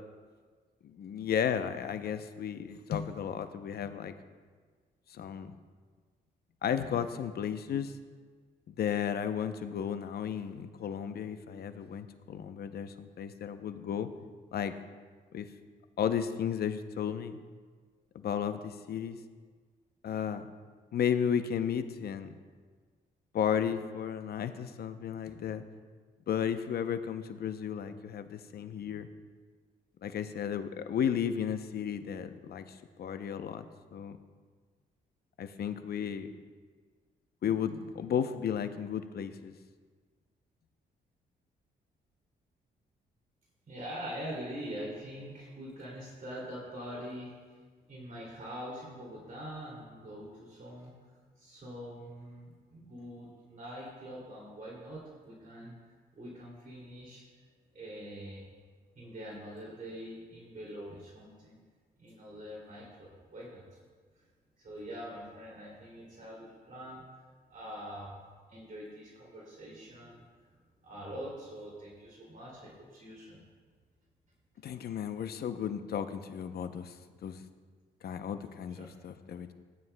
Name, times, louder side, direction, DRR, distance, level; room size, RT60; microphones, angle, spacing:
voice 1, 0.8-4.1 5.1-5.6 6.6-8.0 8.7-14.1 14.5-14.7 15.3-15.5 16.0-17.4 18.1-19.2 20.0-20.5 20.9-22.3 23.3-25.6 26.3-29.1 30.0-33.6 33.9-34.2 35.4-36.3 37.4-39.5 74.6-76.9 77.2-77.4 78.0-79.5, left 8 dB, 65° left, 10 dB, 0.7 m, -34 dB
voice 2, 43.7-47.4 47.9-55.8 56.1-57.2 57.7-58.5 58.9-61.6 62.0-63.6 64.2-64.3 64.6-67.2 67.5-68.2 68.5-70.6 70.8-73.4 78.8-78.9, equal, 50° right, -4 dB, 2.7 m, -44 dB
15.0 x 9.3 x 2.2 m, 1.5 s
cardioid pair, 75°, 17 cm